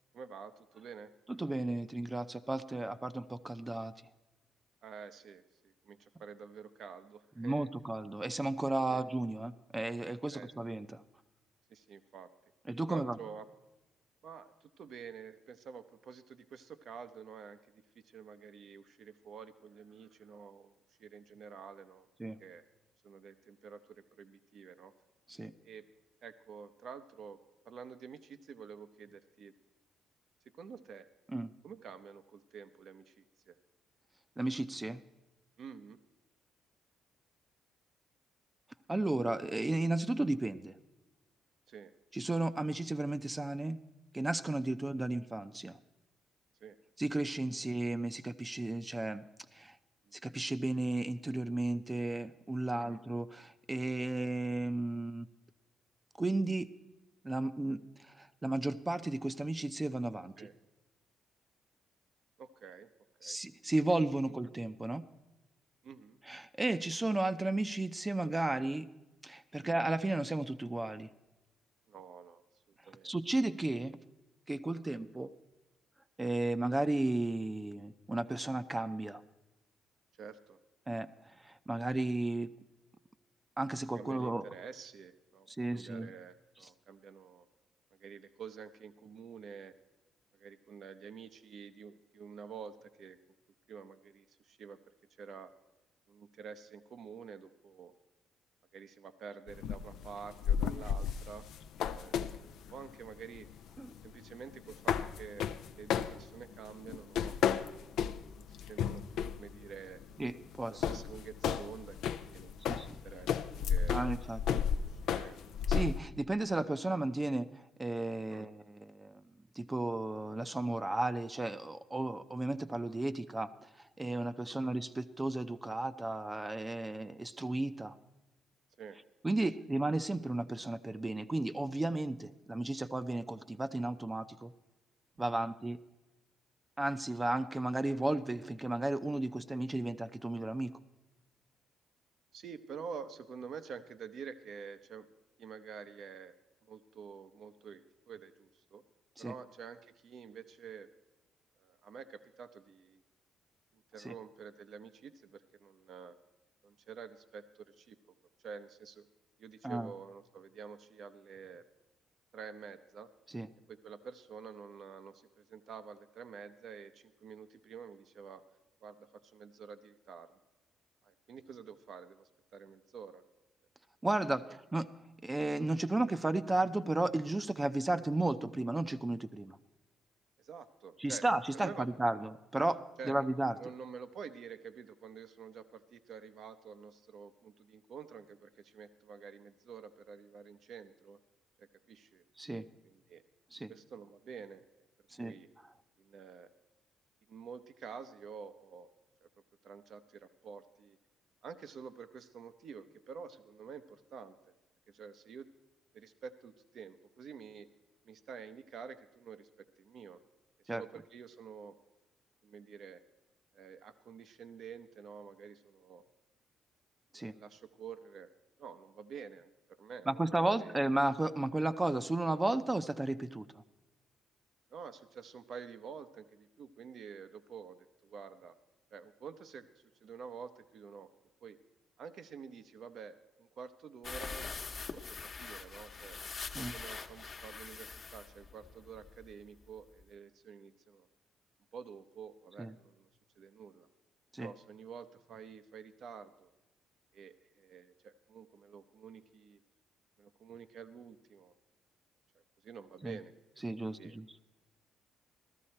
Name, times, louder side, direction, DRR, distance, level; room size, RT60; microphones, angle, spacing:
voice 1, 0.1-1.1 4.8-7.7 8.9-9.0 10.3-10.5 11.7-12.3 12.9-13.5 14.2-20.7 21.0-22.1 22.4-22.6 23.0-24.9 25.6-25.9 26.2-27.4 27.6-29.5 30.6-31.1 31.6-33.6 35.6-36.0 41.7-41.9 46.6-46.8 50.1-50.2 52.7-53.0 60.4-60.6 62.4-62.9 63.2-63.4 64.3-64.4 65.8-66.2 69.6-69.8 71.9-72.4 72.7-73.1 80.2-80.6 83.9-85.5 85.7-87.5 87.9-89.7 90.3-93.2 93.7-94.8 95.2-95.5 96.1-97.9 98.7-101.5 101.9-103.5 104.0-107.8 108.6-110.0 110.7-112.5 112.8-114.0 114.6-115.4 118.3-118.5 124.5-124.7 128.8-129.0 135.3-135.5 142.3-145.1 145.4-146.3 146.6-148.8 149.2-150.9 151.6-153.0 153.7-156.1 156.6-158.0 158.4-159.1 159.4-161.6 162.3-163.1 163.7-168.4 168.8-170.3 171.0-173.2 180.4-181.3 181.5-181.9 183.0-183.3 183.6-191.2 191.6-192.2 192.8-193.2 193.7-194.6 195.2-195.5 196.0-196.5 197.3-198.9 199.2-199.3 199.6-201.0 201.4-204.5 204.9-205.5 205.9-207.7 208.0-210.2 210.7-211.8 212.4-213.0 213.5-216.0 217.1-218.3 218.6-220.3 220.6-220.7 224.7-228.6 228.9-229.7 230.0-231.1 231.4-231.6 232.0-234.5 234.9-235.1 235.4-236.2 236.6-241.1 241.7-243.1 243.4-243.9 244.4-246.5 247.1-249.6 250.2-251.5 252.3-253.3 253.8-254.1, right 6 dB, 65° right, 12 dB, 0.7 m, -49 dB
voice 2, 1.3-3.9 7.4-11.0 12.7-13.2 22.2-22.4 25.3-25.5 31.3-31.5 34.4-35.0 38.9-40.8 42.1-43.8 44.1-45.8 47.0-49.2 49.5-49.8 50.1-55.3 56.2-56.7 57.2-57.8 58.1-60.3 63.2-65.1 66.3-68.9 69.2-71.1 73.0-74.0 74.5-75.3 76.2-79.2 80.9-81.1 81.4-82.5 83.6-84.4 85.5-86.1 103.8-103.9 110.2-110.8 112.7-113.0 113.9-114.6 115.7-117.5 117.8-119.2 119.6-128.0 129.2-134.5 135.2-135.8 136.8-140.7 149.2-149.3 154.0-154.1 159.6-159.9 163.3-163.5 174.0-174.9 175.2-179.6 181.0-182.8 183.1-183.6 192.4-192.6 193.5-193.7 195.2-195.3 210.7-210.8 217.1-217.3 220.1-223.6 236.5-236.7 242.6-242.7 244.3-244.5 253.0-253.2 253.6-254.3, right 2 dB, 20° right, 11 dB, 0.6 m, -34 dB
sound 1, 99.5-116.0, left 7 dB, 70° left, 0.5 m, -34 dB
sound 2, 234.0-239.3 239.6-239.7 240.0-240.1, left 4 dB, 50° left, 1.1 m, -44 dB
14.5 x 13.5 x 4.3 m, 1.0 s
hypercardioid pair, 50°, 0 cm